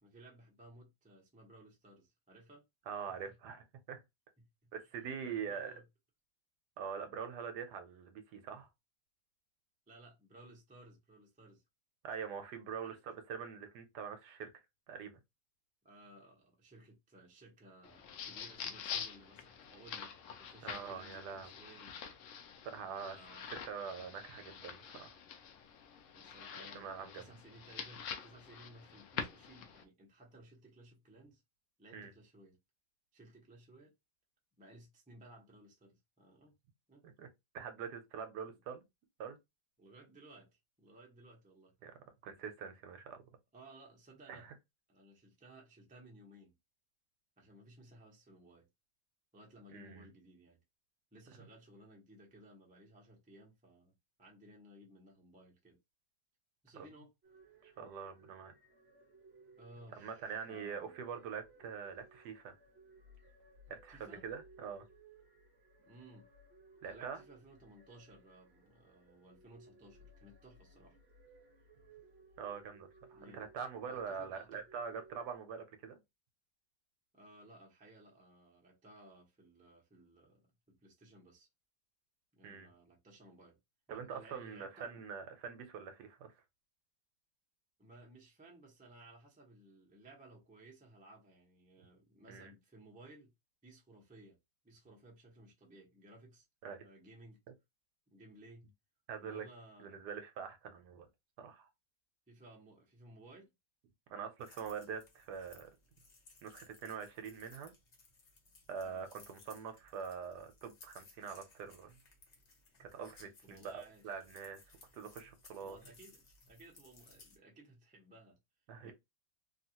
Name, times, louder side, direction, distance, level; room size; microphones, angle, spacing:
voice 1, 0.0-2.6 3.1-3.2 4.6-5.8 9.9-11.6 12.8-13.0 15.8-22.0 22.9-23.6 26.1-31.4 31.8-32.6 33.1-33.9 34.6-36.6 36.9-37.0 39.8-41.7 43.5-44.5 44.9-46.5 47.4-48.7 49.3-50.6 51.1-53.9 54.2-55.8 56.6-57.1 59.6-61.0 63.9-64.3 65.9-66.3 66.8-71.0 73.1-73.5 73.9-74.6 77.1-81.5 82.3-83.6 83.9-85.0 87.8-93.3 93.6-94.4 94.6-96.5 96.8-97.4 98.1-98.7 99.2-100.0 102.3-103.5 108.8-109.1 113.4-114.2 115.6-118.4 118.8-118.9, right 1 dB, 10° right, 0.3 m, -58 dB
voice 2, 2.9-4.0 4.7-5.7 6.8-8.7 12.0-14.5 14.9-15.2 20.6-21.5 22.6-23.2 23.5-25.2 26.6-27.3 31.9-32.1 37.2-37.3 37.5-38.8 39.2-39.4 41.8-41.9 42.2-43.2 44.3-44.5 49.7-50.1 57.6-58.5 60.0-62.5 63.7-64.8 66.8-67.2 72.4-76.0 82.4-82.7 83.9-86.3 92.3-92.5 96.6-96.8 99.1-99.4 99.8-101.1 101.4-101.7 104.1-105.7 106.4-107.7 108.7-112.0 112.8-114.6 114.9-115.8 118.7-118.9, right 6 dB, 70° right, 1.2 m, -44 dB
sound 1, 17.8-29.8, left 7 dB, 85° left, 0.6 m, -46 dB
sound 2, 57.2-75.3, right 2 dB, 45° right, 0.9 m, -62 dB
sound 3, 104.4-117.4, left 3 dB, 50° left, 1.0 m, -62 dB
3.2 x 2.4 x 2.8 m
omnidirectional pair, 1.9 m